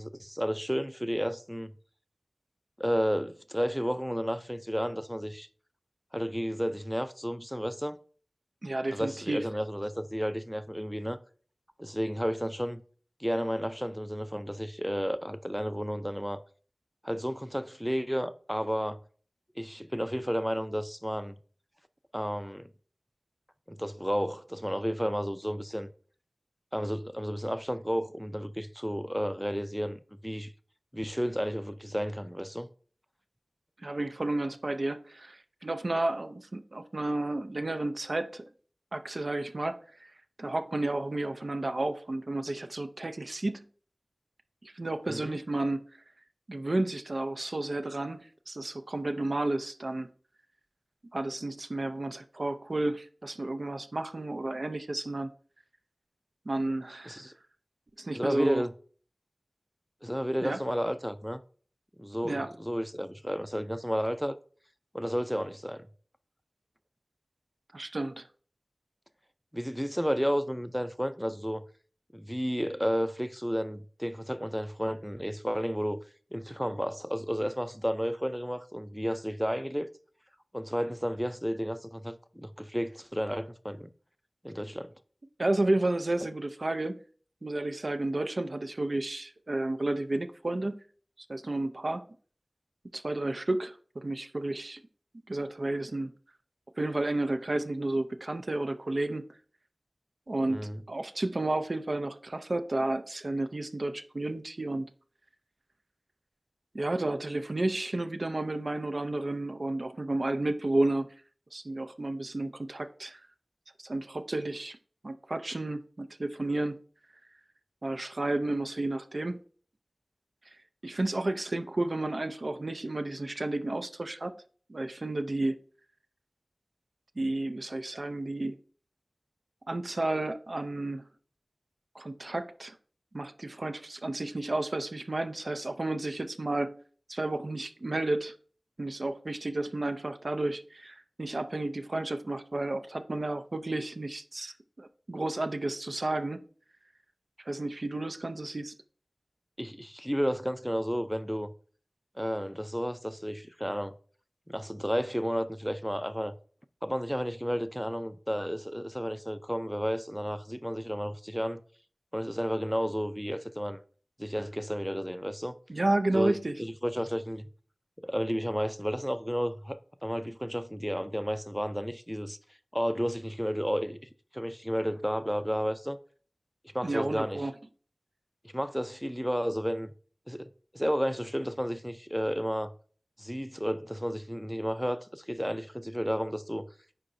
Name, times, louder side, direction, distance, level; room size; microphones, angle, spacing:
voice 1, 0.0-1.7 2.8-5.5 6.1-8.0 8.9-11.2 11.8-12.8 13.2-16.4 17.0-19.0 19.6-21.3 22.1-22.7 23.7-25.9 26.7-30.5 30.9-32.7 45.1-45.4 57.1-57.3 58.1-58.7 60.0-61.4 62.0-64.4 64.9-65.9 69.5-71.6 72.1-76.0 76.3-79.9 80.5-83.9 84.4-84.9 100.5-100.8 149.6-151.5 152.2-153.9 154.5-156.4 156.8-161.6 162.1-163.8 164.2-165.6 166.1-167.5 168.0-172.4 172.7-174.0 174.3-176.0 176.7-177.4 178.5-179.9 180.3-182.7 183.2-186.7, equal, ahead, 0.4 m, -32 dB
voice 2, 8.6-9.4 33.8-38.5 38.9-40.1 40.4-43.6 44.6-45.8 46.5-50.1 51.1-55.3 56.5-57.2 58.0-58.6 60.4-60.6 62.2-62.5 67.7-68.3 85.4-87.0 87.4-90.7 91.3-92.1 92.9-94.8 95.3-96.1 96.8-99.2 100.3-104.9 106.7-111.1 111.5-113.2 113.8-114.8 115.0-116.8 117.8-119.4 120.8-124.3 124.7-125.6 127.2-128.6 129.7-131.1 131.9-132.7 133.1-136.7 137.1-138.3 138.8-146.4 147.5-148.7 165.7-166.6 176.8-177.5, right 2 dB, 80° right, 0.4 m, -32 dB
9.9 x 4.0 x 2.6 m
wide cardioid pair, 40°, 0 cm